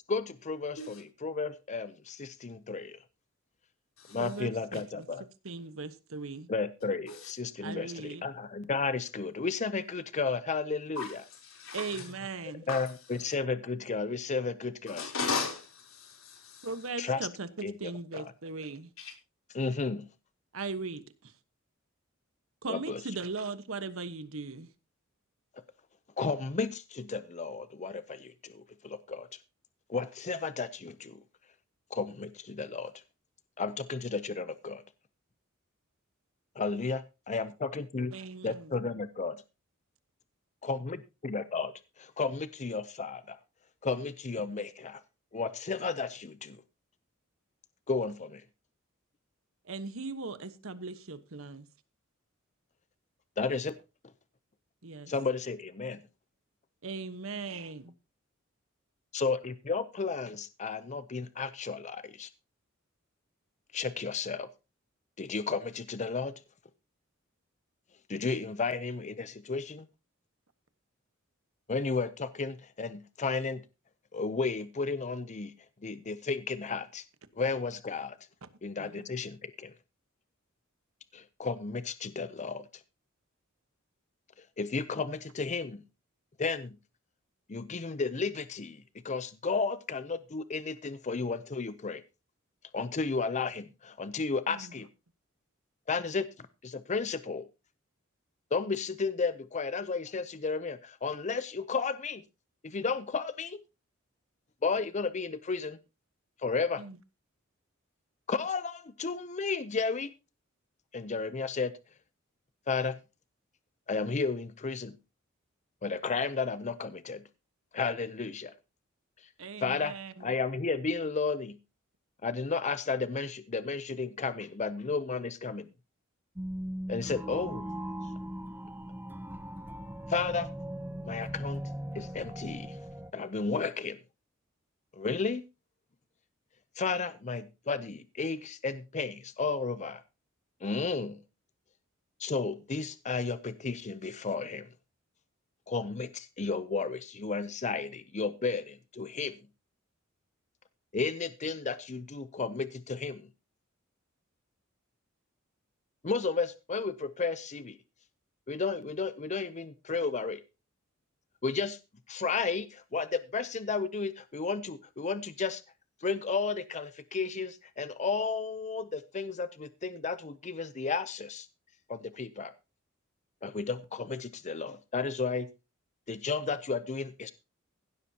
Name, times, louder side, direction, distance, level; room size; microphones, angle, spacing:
voice 1, 0.1-3.0 4.1-5.2 6.5-11.2 12.7-15.1 17.0-17.3 17.6-18.2 19.5-20.1 22.7-23.0 26.2-29.3 29.9-31.2 31.9-32.9 33.6-34.8 36.6-38.1 38.4-39.4 40.6-41.0 41.2-41.7 42.0-43.4 43.8-45.0 45.3-46.6 47.9-48.4 53.4-53.8 55.1-56.0 59.1-62.3 63.7-64.5 65.2-66.3 68.1-69.9 71.7-73.6 74.1-75.5 75.8-77.0 77.4-78.2 78.6-79.7 81.1-82.7 84.6-85.8 86.4-86.8 87.5-92.0 92.7-94.9 95.9-96.3 96.6-97.5 98.5-102.2 102.6-103.6 104.6-105.8 106.4-106.8 108.3-110.1 110.9-111.7 112.7-113.0 113.9-114.9 115.8-117.2 117.7-118.5 119.6-121.6 122.2-125.7 126.9-127.7 130.1-130.5 131.0-131.6 131.9-132.8 133.1-134.0 134.9-135.4 136.8-140.0 140.6-141.2 142.2-144.7 145.7-149.4 150.9-153.3 156.0-157.8 158.5-160.4 161.4-161.8 162.1-165.6 166.0-171.5 171.9-172.5 173.4-175.5 176.1-177.3, left 4 dB, 35° left, 0.6 m, -33 dB
voice 2, 4.2-5.1 5.4-6.5 7.6-8.2 11.7-12.6 16.6-18.9 20.5-21.3 22.6-24.7 38.1-38.7 49.6-51.7 54.8-55.1 56.8-57.9 78.4-79.1 94.5-94.7 106.8-107.0 119.4-120.3, right 3 dB, 85° right, 1.2 m, -39 dB
voice 3, 11.0-12.1 12.7-12.9 14.9-16.7 19.0-19.1, left 4 dB, 85° left, 3.5 m, -37 dB
sound 1, 126.4-133.1, equal, 10° right, 0.7 m, -39 dB
16.0 x 12.0 x 2.9 m
head